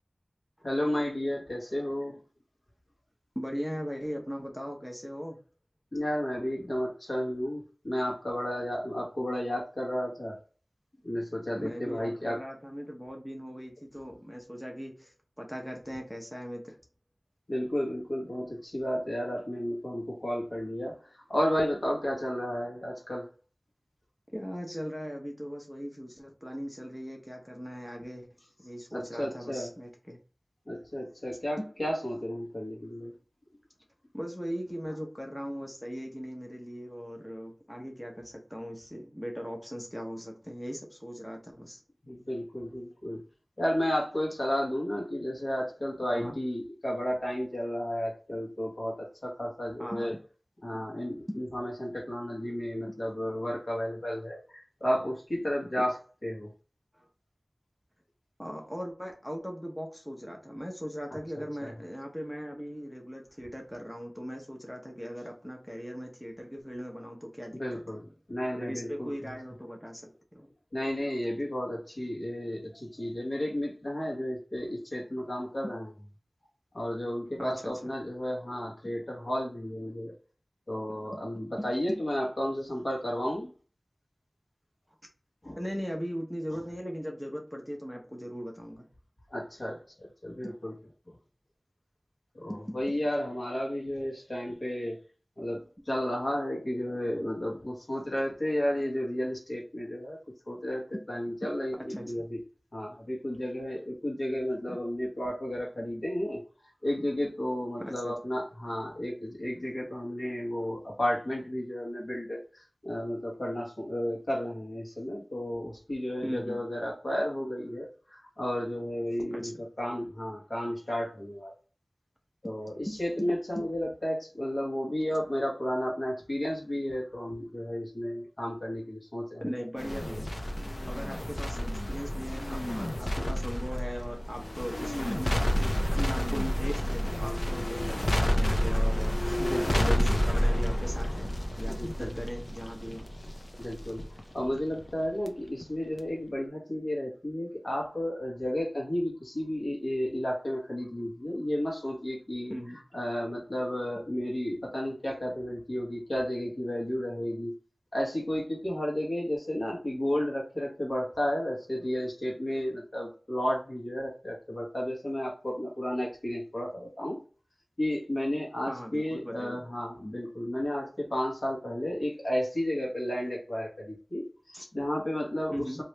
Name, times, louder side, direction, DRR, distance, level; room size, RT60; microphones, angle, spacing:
voice 1, 0.6-2.1 5.9-10.4 11.0-12.4 17.5-21.0 21.3-23.3 28.9-29.7 30.7-33.1 42.0-43.2 43.6-50.1 50.6-55.9 56.2-56.5 61.6-61.7 67.5-69.1 70.7-75.9 76.7-80.1 80.7-83.5 85.4-85.6 89.3-90.7 92.3-95.0 95.4-100.2 100.5-102.4 102.7-106.4 106.8-112.4 112.8-119.5 119.8-121.5 122.4-129.4 139.4-139.8 141.7-142.1 143.6-144.0 144.3-152.5 152.9-157.5 157.9-167.2 167.8-175.8, equal, 65° left, -3 dB, 1.4 m, -32 dB
voice 2, 3.4-5.4 11.5-16.8 24.3-30.2 34.1-41.8 46.1-46.4 49.8-50.2 51.3-51.4 56.9-57.1 58.4-67.8 68.5-70.5 75.6-75.7 77.4-77.7 81.1-81.2 81.6-82.0 85.6-88.9 90.4-90.5 92.5-92.8 101.8-102.2 104.7-104.8 107.8-108.1 116.2-116.6 119.3-119.5 122.9-123.0 129.4-130.3 130.9-141.3 141.6-143.0 152.5-152.8 168.7-169.6 174.5-174.7 175.5-175.8, equal, 5° left, 1 dB, 0.8 m, -39 dB
sound 1, 129.8-145.3 145.6-145.7, equal, 40° left, 0.6 m, -29 dB
3.0 x 2.9 x 3.2 m, 0.36 s
wide cardioid pair, 50°, 0 cm